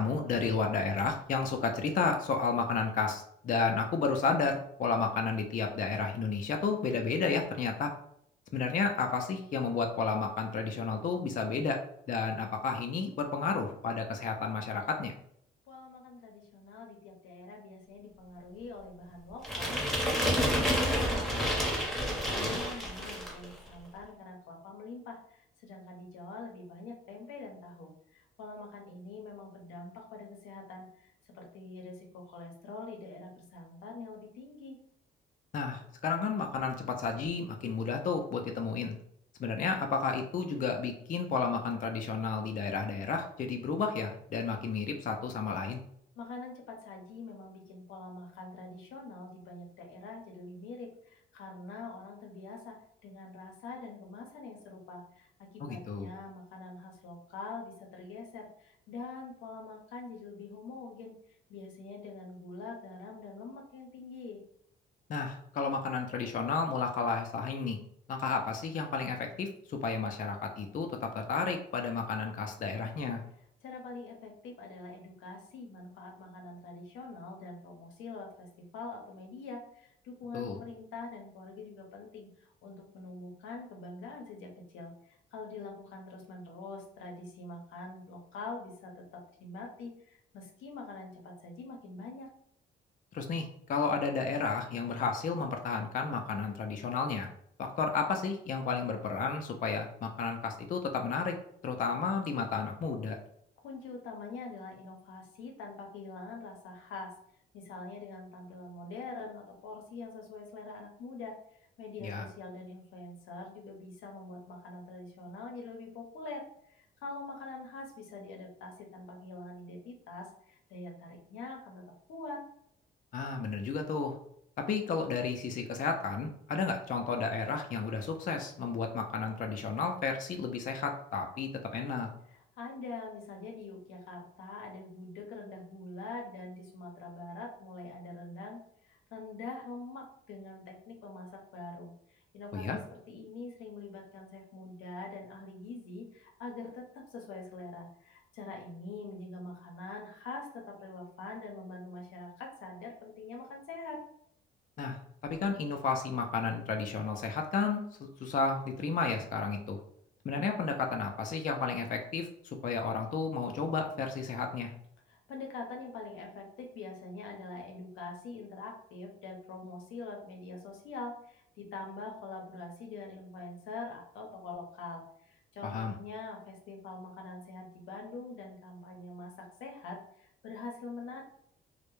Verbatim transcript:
tamu dari luar daerah yang suka cerita soal makanan khas, dan aku baru sadar pola makanan di tiap daerah Indonesia tuh beda-beda ya ternyata. Sebenarnya apa sih yang membuat pola makan tradisional tuh bisa beda? Dan apakah ini berpengaruh pada kesehatan masyarakatnya? Pola makan tradisional di tiap daerah biasanya dipengaruhi oleh bahan lokal seperti beras, gandum, benih, dan kulit santan karena kelapa melimpah. Sedangkan di Jawa lebih banyak tempe dan tahu. Pola makan ini memang berdampak pada kesehatan, seperti risiko kolesterol di daerah bersantan yang lebih tinggi. Nah, sekarang kan makanan cepat saji makin mudah tuh buat ditemuin. Sebenarnya apakah itu juga bikin pola makan tradisional di daerah-daerah jadi berubah ya dan makin mirip satu sama lain? Makanan cepat saji memang bikin pola makan tradisional di banyak daerah jadi lebih mirip karena orang terbiasa dengan rasa dan kemasan yang serupa. Oh gitu. Akibatnya, makanan khas lokal bisa tergeser dan pola makan jadi lebih homogen, biasanya dengan gula, garam, dan lemak yang tinggi. Nah, kalau makanan tradisional mulai kalah saing nih, langkah apa sih yang paling efektif supaya masyarakat itu tetap tertarik pada makanan khas daerahnya? Cara paling efektif adalah edukasi manfaat makanan tradisional dan promosi lewat festival atau media. Dukungan Betul. pemerintah dan keluarga juga penting untuk menumbuhkan kebanggaan sejak kecil. Kalau dilakukan terus-menerus, tradisi makan lokal bisa tetap dinikmati meski makanan cepat saji makin banyak. Terus nih, kalau ada daerah yang berhasil mempertahankan makanan tradisionalnya, faktor apa sih yang paling berperan supaya makanan khas itu tetap menarik, terutama di mata anak muda? Kunci utamanya adalah inovasi tanpa kehilangan rasa khas, misalnya dengan tampilan modern atau porsi yang sesuai selera anak muda. Media Ya. sosial dan influencer juga bisa membuat makanan tradisional jadi lebih populer. Kalau makanan khas bisa diadaptasi tanpa kehilangan identitas, daya tariknya akan tetap kuat. Ah, bener juga tuh. Tapi kalau dari sisi kesehatan, ada nggak contoh daerah yang udah sukses membuat makanan tradisional versi lebih sehat tapi tetap enak? Ada, misalnya di Yogyakarta ada gudeg rendah gula dan di Sumatera Barat mulai ada rendang rendah lemak dengan teknik memasak baru. Oh Inovasi ya? seperti ini sering melibatkan chef muda dan ahli gizi agar tetap sesuai selera. Cara ini menjaga makanan khas tetap relevan dan membantu masyarakat sadar pentingnya makan sehat. Nah, tapi kan inovasi makanan tradisional sehat kan su- susah diterima ya sekarang itu. Sebenarnya pendekatan apa sih yang paling efektif supaya orang tuh mau coba versi sehatnya? Pendekatan yang paling efektif biasanya adalah edukasi interaktif dan promosi lewat media sosial, ditambah kolaborasi dengan influencer atau tokoh lokal. Paham? Contohnya, festival makanan sehat di Bandung dan kampanye masak sehat berhasil menarik.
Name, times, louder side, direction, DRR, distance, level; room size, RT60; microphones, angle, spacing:
voice 1, 0.0-7.9 8.5-11.8 12.1-15.1 22.4-22.6 35.5-39.0 39.4-45.8 55.6-56.1 65.1-67.8 68.1-73.2 80.3-80.6 93.1-97.3 97.6-101.4 101.6-103.2 112.0-112.3 123.1-124.1 124.6-132.1 142.5-142.8 154.8-155.0 155.2-157.8 158.2-159.8 160.2-164.7 175.6-175.9, left 5 dB, 40° left, 4 dB, 0.4 m, -32 dB
voice 2, 15.7-34.8 46.2-52.8 53.0-61.1 61.5-64.4 73.6-78.5 78.7-92.3 103.6-107.1 107.5-122.4 132.3-138.6 138.8-141.9 142.3-154.0 165.1-181.2, left 3 dB, 85° left, 1 dB, 0.6 m, -45 dB
sound 1, 19.4-23.5, equal, ahead, 0.8 m, -29 dB
2.1 x 2.0 x 3.0 m, 0.70 s
cardioid pair, 90°, 20 cm